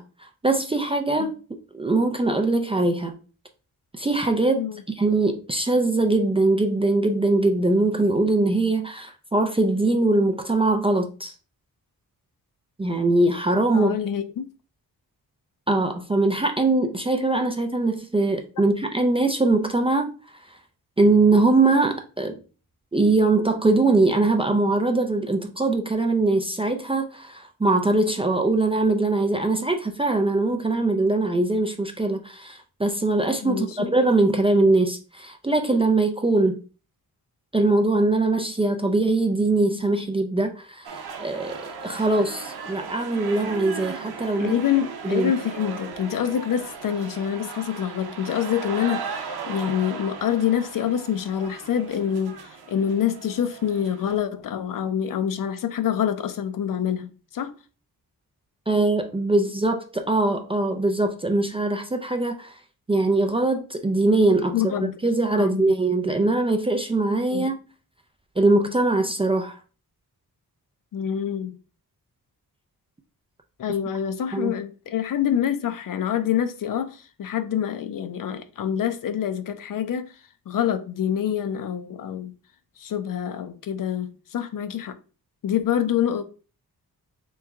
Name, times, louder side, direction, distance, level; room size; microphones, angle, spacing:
voice 1, 0.0-1.4 1.7-3.1 3.9-4.7 5.0-11.3 12.8-14.0 15.7-20.1 21.0-22.4 22.9-36.6 37.5-41.6 41.8-44.5 45.0-45.3 58.7-62.5 62.9-67.5 68.4-69.6 74.3-74.5, right 2 dB, 15° right, 0.3 m, -22 dB
voice 2, 13.7-14.4 33.4-33.9 44.4-57.5 64.5-65.0 65.4-65.8 67.3-67.5 70.9-71.6 73.6-80.1 80.5-82.3 82.8-85.0 85.4-86.2, left 9 dB, 60° left, 0.5 m, -26 dB
sound 1, 40.9-54.2, right 6 dB, 80° right, 0.7 m, -37 dB
3.3 x 3.1 x 3.5 m
wide cardioid pair, 125°, 37 cm